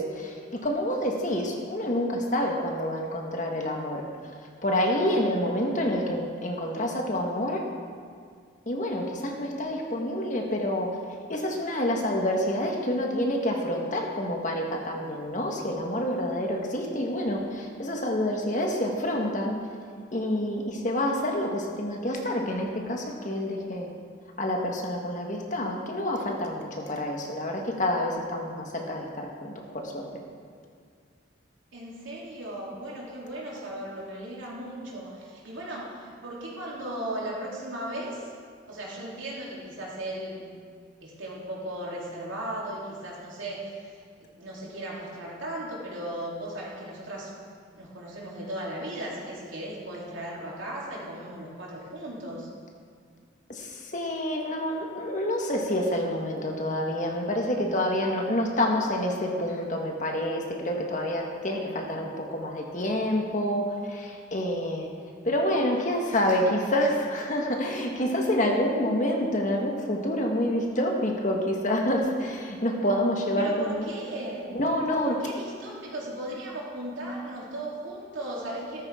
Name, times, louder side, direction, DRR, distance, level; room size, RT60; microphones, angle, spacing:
voice 1, 0.0-4.0 4.6-7.7 8.7-11.0 11.3-19.6 20.1-23.9 24.4-30.2 53.5-64.9 65.2-73.9 74.5-75.2, left 1 dB, 40° left, 1 dB, 1.4 m, -28 dB
voice 2, 31.7-38.3 38.7-40.4 41.0-44.0 44.3-47.3 47.7-52.5 73.4-74.6 75.0-78.8, right 1 dB, 80° right, -5 dB, 3.3 m, -36 dB
13.5 x 13.0 x 3.7 m, 2.1 s
head